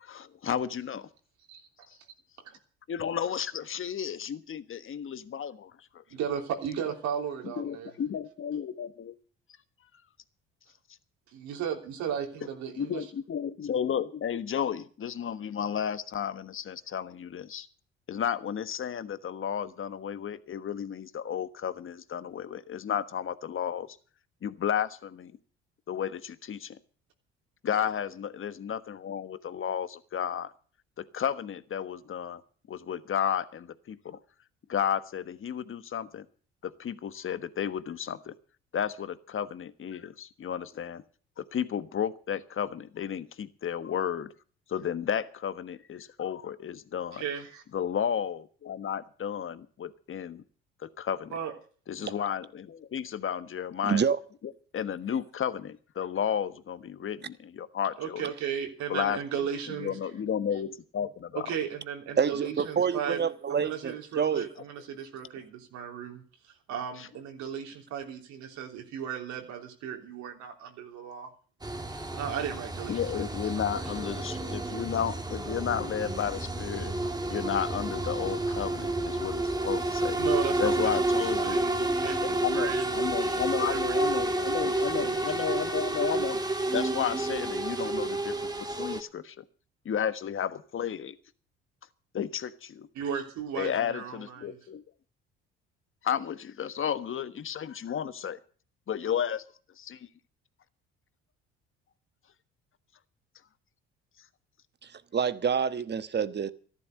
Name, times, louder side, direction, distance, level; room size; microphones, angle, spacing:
voice 1, 0.0-1.1 2.9-6.0 7.6-9.1 12.8-17.7 18.1-24.0 24.4-25.3 25.9-26.8 27.6-30.5 31.0-32.4 32.7-34.2 34.7-36.2 36.6-38.3 38.7-41.0 41.4-44.3 44.7-47.2 47.7-50.4 50.8-51.3 51.9-54.0 54.7-58.2 58.9-59.2 59.8-61.5 67.0-67.1 72.9-76.9 77.3-80.2 80.6-81.6 82.2-86.4 86.7-89.4 89.8-91.1 92.1-92.9 93.5-94.8 96.0-98.4 98.9-99.4 99.8-100.1, left 8 dB, 45° left, 1.4 m, -33 dB
voice 2, 6.1-7.9 11.3-13.0 47.1-47.6 51.3-51.5 58.0-60.0 61.3-63.2 63.5-71.3 71.9-73.8 80.2-85.2 92.9-94.6, right 8 dB, 70° right, 3.3 m, -36 dB
voice 3, 53.8-54.2 62.2-64.5 104.8-106.5, right 7 dB, 35° right, 1.3 m, -28 dB
sound 1, 71.6-89.0, right 2 dB, 15° right, 2.1 m, -30 dB
14.0 x 11.5 x 6.5 m
hypercardioid pair, 60°, 30 cm